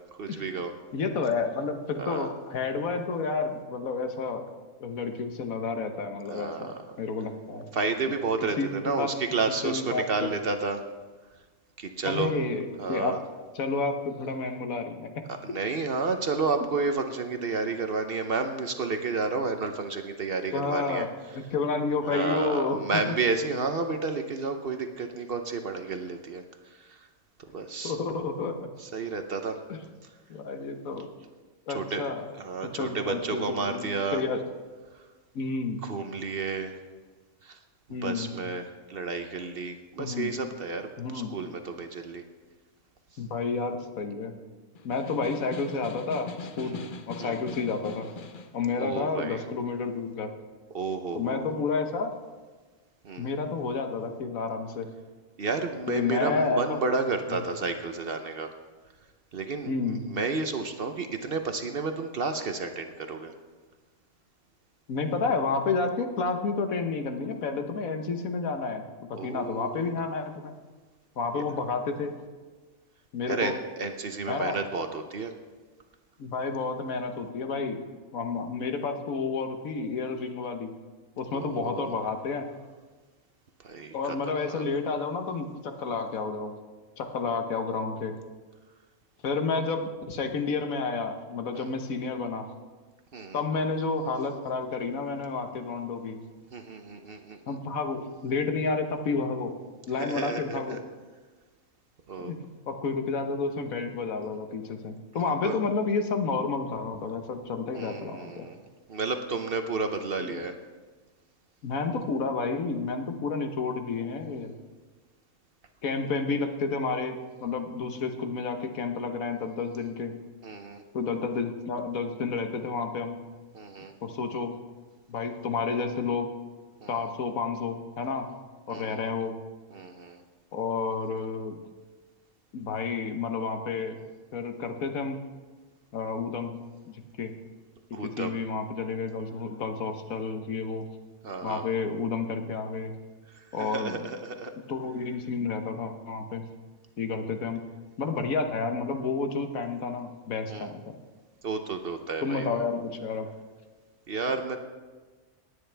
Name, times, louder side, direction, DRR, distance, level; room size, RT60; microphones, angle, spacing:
voice 1, 0.2-0.7 2.0-2.3 6.3-6.8 7.7-10.8 11.8-12.3 12.8-13.2 15.3-21.1 22.0-26.4 26.7-27.1 27.5-27.9 28.8-29.6 31.7-34.2 35.8-36.7 37.4-37.6 38.0-42.2 46.6-46.9 47.2-47.4 48.8-49.4 50.7-51.5 53.0-53.3 55.4-58.5 59.3-63.3 69.1-70.0 71.3-71.4 73.3-75.3 81.3-81.9 83.6-84.1 84.5-84.6 91.5-91.7 93.1-93.4 96.5-97.6 100.0-100.8 102.1-102.3 105.4-105.6 107.7-108.6 108.9-110.5 120.4-120.8 123.5-123.9 126.8-127.0 128.7-129.0 129.7-130.2 137.9-138.4 141.2-141.6 143.3-144.5 150.5-150.7 151.4-152.6 154.1-154.6, right 4 dB, 50° right, 7 dB, 0.8 m, -31 dB
voice 2, 0.9-4.4 4.8-7.7 8.6-8.7 9.0-9.1 9.6-10.1 12.1-13.2 13.5-15.2 20.5-22.8 23.1-23.2 27.8-28.7 29.7-29.8 30.3-31.1 31.7-32.3 32.6-34.4 35.3-35.8 37.9-38.3 40.0-40.3 41.0-41.3 43.2-44.3 44.8-48.1 48.5-50.3 51.1-52.1 53.2-54.9 55.9-56.8 57.3-57.4 59.7-60.0 64.9-68.8 69.1-70.5 71.2-72.1 73.1-73.5 74.3-74.6 76.2-77.8 78.1-80.7 81.2-82.5 83.9-86.5 87.0-88.1 89.2-92.5 93.3-96.2 97.5-99.6 99.9-100.8 102.2-102.4 102.7-108.5 110.2-110.4 111.6-114.5 115.8-117.1 117.4-120.1 120.9-123.2 124.0-124.5 125.1-126.3 126.9-128.3 128.7-129.3 130.5-131.6 132.5-134.0 134.3-135.2 135.9-136.5 136.8-137.3 137.9-140.8 141.4-142.9 143.5-144.0 144.7-146.5 147.0-147.6 148.0-151.0 152.2-153.3, left 4 dB, 80° left, 6 dB, 1.5 m, -30 dB
Snare drum, 44.8-48.6, left 5 dB, 50° left, 0.7 m, -42 dB
18.5 x 9.5 x 3.4 m, 1.3 s
omnidirectional pair, 1.4 m